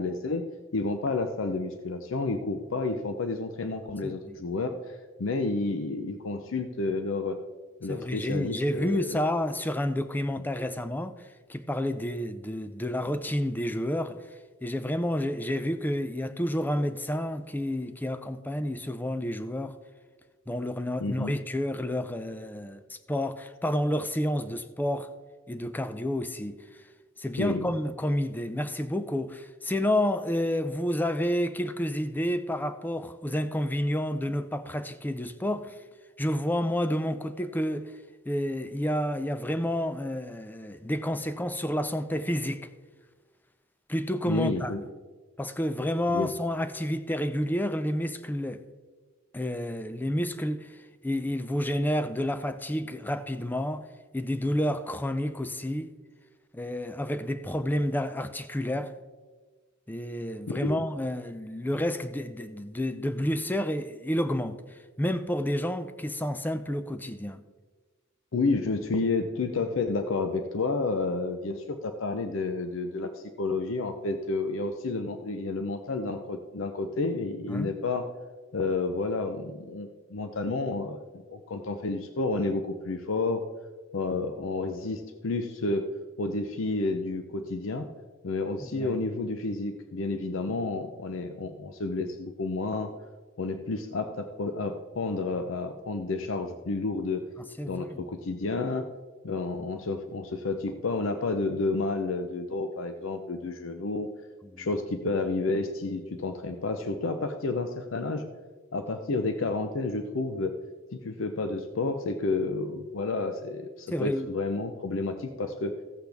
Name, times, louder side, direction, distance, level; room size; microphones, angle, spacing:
voice 1, 0.0-7.4 7.8-9.2 21.0-21.3 27.4-27.7 44.3-44.8 46.1-46.3 60.5-60.8 68.3-78.1 78.5-81.0 81.3-83.4 83.9-85.9 86.2-87.9 88.2-92.9 93.4-97.2 97.7-98.9 99.2-104.1 104.6-108.2 108.7-110.6 110.9-115.7, left 3 dB, 75° left, 0.6 m, -30 dB
voice 2, 4.0-4.4 7.9-11.2 11.5-14.2 14.6-19.8 20.5-25.1 25.5-26.6 27.2-35.8 36.2-37.9 38.3-42.7 43.9-44.9 45.4-48.6 49.3-53.9 54.1-55.9 56.5-58.9 59.9-67.4 77.5-77.7 88.6-89.0 97.6-98.0 104.5-104.7 113.9-114.3, left 1 dB, 10° left, 0.4 m, -30 dB
14.5 x 8.0 x 3.4 m
head